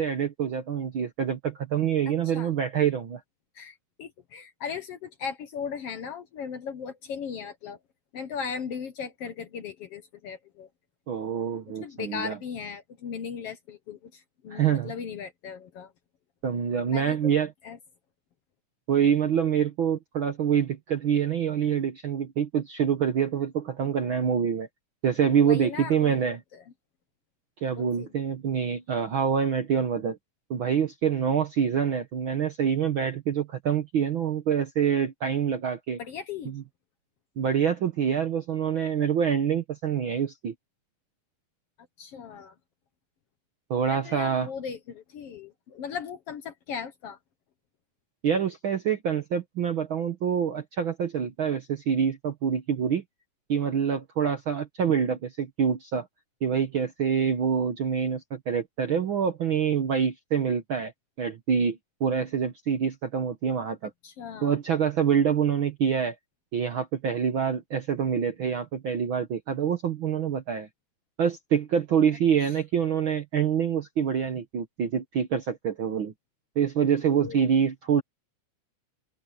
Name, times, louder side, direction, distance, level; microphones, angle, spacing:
voice 1, 0.0-3.2 11.1-12.4 14.5-14.9 16.4-17.5 18.9-24.7 25.0-26.4 27.6-30.2 30.5-36.0 36.4-36.6 37.4-40.5 43.7-44.5 48.2-53.0 53.5-56.1 56.4-60.9 61.2-63.9 64.4-66.1 66.5-70.7 71.2-76.1 76.5-78.0, right 7 dB, 65° right, 1.3 m, -26 dB
voice 2, 3.6-7.8 8.1-10.7 11.8-15.9 16.9-17.2 17.6-17.8 25.4-26.6 27.8-28.1 36.0-36.5 42.0-42.5 43.9-47.2 64.0-64.5 72.4-72.5 77.0-77.5, left 6 dB, 60° left, 1.7 m, -37 dB
omnidirectional pair, 3.7 m